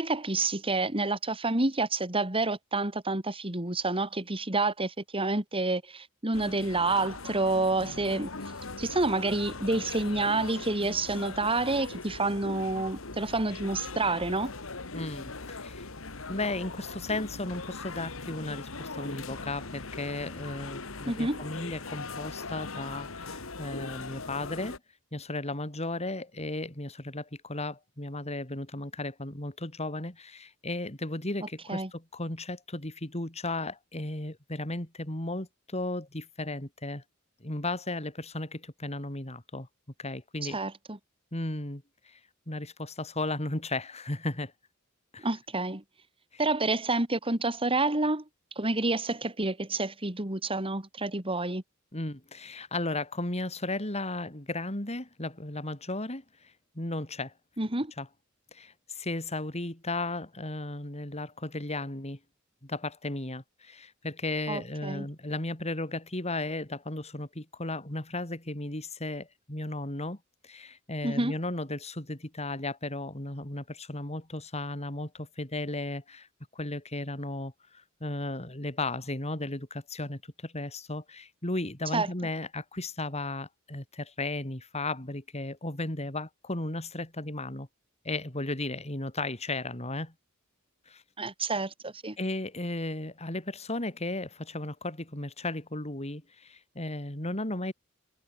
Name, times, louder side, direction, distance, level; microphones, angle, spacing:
voice 1, 0.0-8.3 8.8-14.5 21.1-21.4 31.7-31.9 40.4-41.0 45.2-45.8 46.4-48.2 48.5-51.6 57.6-57.9 64.5-65.1 71.0-71.3 81.9-82.1 91.2-92.2, right 2 dB, 25° right, 3.1 m, -29 dB
sound 1, 6.3-24.8, left 3 dB, 70° left, 2.1 m, -40 dB
voice 2, 14.9-15.9 16.3-24.8 25.1-37.0 37.4-39.7 40.0-40.6 41.3-42.2 42.5-44.5 45.1-45.3 51.9-56.2 56.8-57.3 58.0-58.1 58.5-62.2 62.6-70.2 70.4-76.3 76.5-87.7 88.0-90.1 90.9-91.0 92.2-97.7, left 2 dB, 30° left, 4.1 m, -35 dB
head